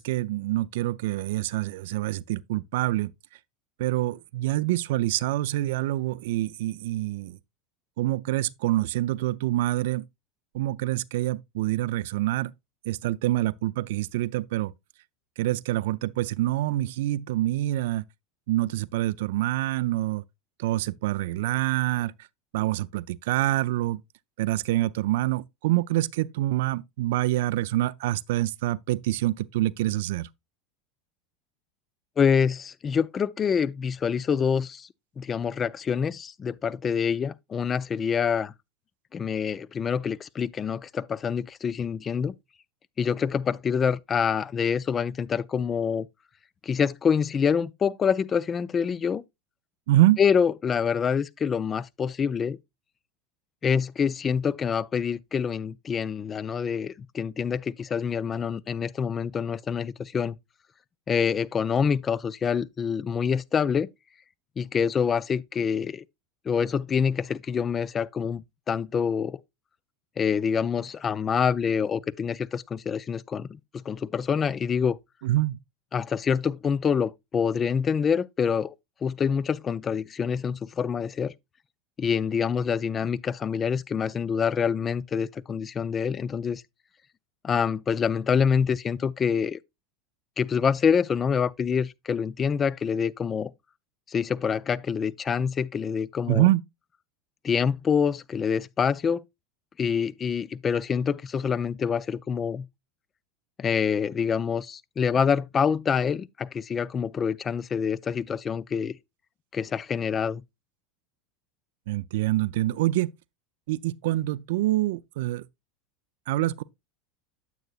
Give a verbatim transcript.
que no quiero que ella se, se vaya a sentir culpable, pero ¿ya has visualizado ese diálogo y, y, y cómo crees, conociendo tú a tu madre, cómo crees que ella pudiera reaccionar? Está el tema de la culpa que dijiste ahorita, pero ¿crees que a lo mejor te puede decir, no, mijito, mira, no te separes de tu hermano, todo se puede arreglar, vamos a platicarlo, verás que venga tu hermano? ¿Cómo crees que tu mamá vaya a reaccionar hasta esta petición que tú le quieres hacer? Pues, yo creo que visualizo dos, digamos, reacciones de parte de ella. Una sería que me primero que le explique, ¿no?, qué está pasando y qué estoy sintiendo. Y yo creo que a partir de ar ah, de eso va a intentar como, quizás conciliar un poco la situación entre él y yo, Ujú. pero la verdad es que lo más posible es que siento que me va a pedir que lo entienda, ¿no? De que entienda que quizás mi hermano en este momento no está en una situación eh, económica o social l muy estable, y que eso hace que o eso tiene que hacer que yo me sea como un tanto, eh, digamos, amable, o que tenga ciertas consideraciones con, pues, con su persona. Y digo, Ujú. hasta cierto punto lo podría entender, pero justo hay muchas contradicciones en su forma de ser, y en, digamos, las dinámicas familiares que me hacen dudar realmente de esta condición de él. Entonces, am, pues, lamentablemente siento que que, pues, va a ser eso, ¿no? Me va a pedir que lo entienda, que le dé como se dice por acá, que le dé chance, que le dé como Ujú. tiempos, que le dé espacio, y y y pero siento que eso solamente va a ser como, eh, digamos, le va a dar pauta a él a que siga como aprovechándose de esta situación que que se ha generado. Entiendo, entiendo. Oye, y y cuando tú, eh, hablas con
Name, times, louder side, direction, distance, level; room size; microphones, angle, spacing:
voice 1, 0.0-3.1 3.8-7.4 8.0-10.0 10.5-12.5 12.9-14.7 15.4-18.0 18.5-20.2 20.6-22.1 22.5-24.0 24.4-30.3 49.9-50.2 75.2-75.6 96.3-96.6 111.9-113.1 113.7-115.4 116.3-116.6, right 16 dB, 70° right, 0.4 m, -26 dB
voice 2, 32.2-34.9 35.2-38.5 39.1-42.3 43.0-46.1 46.6-49.2 50.2-52.6 53.6-60.4 61.1-63.9 64.6-66.0 66.5-69.4 70.2-75.0 75.9-78.7 79.0-81.3 82.0-86.6 87.4-89.6 90.4-93.5 94.1-96.4 97.4-99.2 99.8-102.7 103.6-109.0 109.5-110.4, left 6 dB, 30° left, 0.4 m, -26 dB
9.2 x 7.8 x 2.4 m
hypercardioid pair, 90°, 0 cm